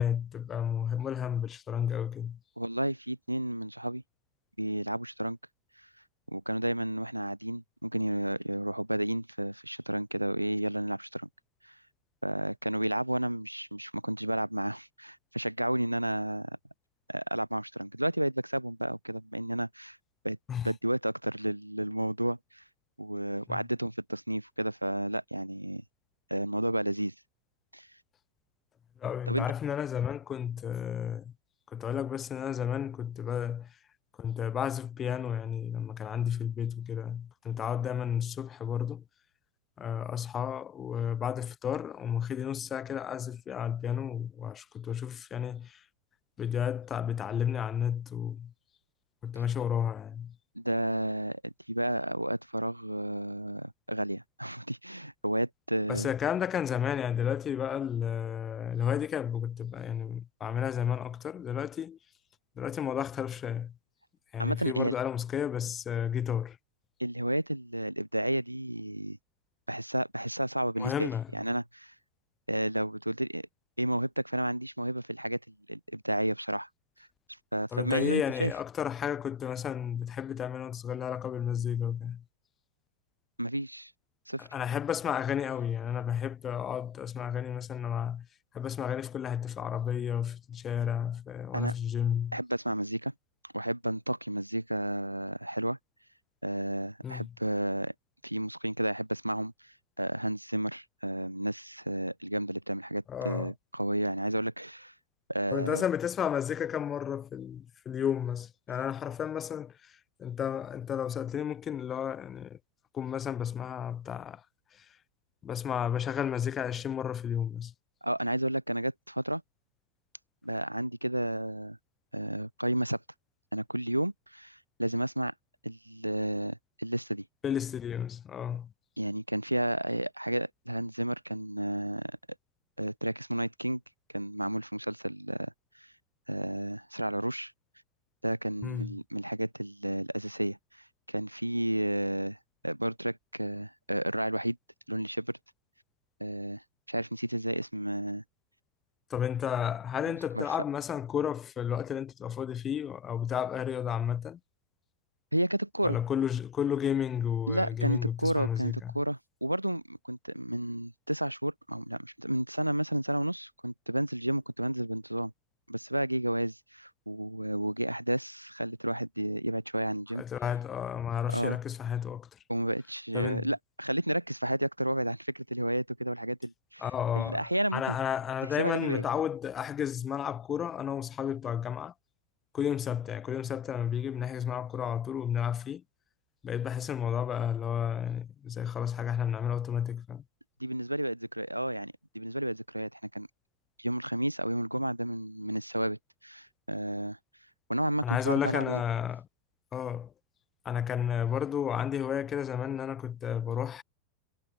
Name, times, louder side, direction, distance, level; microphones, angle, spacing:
voice 1, 0.0-2.4 20.5-20.7 23.5-23.6 29.0-31.3 31.7-33.7 34.2-39.0 39.8-45.8 46.4-48.5 49.2-50.3 55.9-62.0 62.6-63.7 64.3-66.6 70.8-71.3 77.7-82.2 84.4-88.3 88.5-92.4 97.0-97.3 103.1-103.5 105.5-112.6 112.9-114.4 114.7-114.8 115.4-117.7 127.4-128.7 138.6-139.0 149.1-154.4 155.8-158.9 170.1-172.4 173.1-173.5 176.8-177.5 177.7-181.9 182.5-185.8 186.4-190.2 198.0-199.3 199.7-200.1 200.6-203.8, left 9 dB, 25° left, 3.3 m, -32 dB
voice 2, 2.6-4.0 4.6-5.4 6.3-11.3 11.6-11.7 12.2-16.5 17.1-20.0 20.2-20.4 20.6-22.6 23.0-25.8 26.3-27.1 27.7-27.9 29.3-29.5 50.5-56.1 64.4-64.9 67.0-69.2 69.7-71.9 72.5-73.5 73.8-76.7 77.5-78.5 83.4-83.9 84.3-84.5 91.5-91.7 92.3-93.1 93.5-95.8 96.4-97.9 98.2-104.9 105.3-105.8 118.0-119.4 120.4-121.8 122.1-123.0 123.5-125.3 125.6-127.2 129.0-132.1 132.8-133.8 134.1-135.5 136.3-137.5 138.2-140.6 141.1-142.4 142.6-144.6 144.9-145.4 146.2-148.2 150.1-150.4 155.3-156.0 157.5-165.3 165.7-170.2 171.3-171.6 172.5-176.8 177.1-178.0 178.6-179.0 190.6-193.3 193.8-197.2 197.7-198.8, right 1 dB, 90° right, 3.0 m, -32 dB
figure-of-eight pair, 90°, 0 cm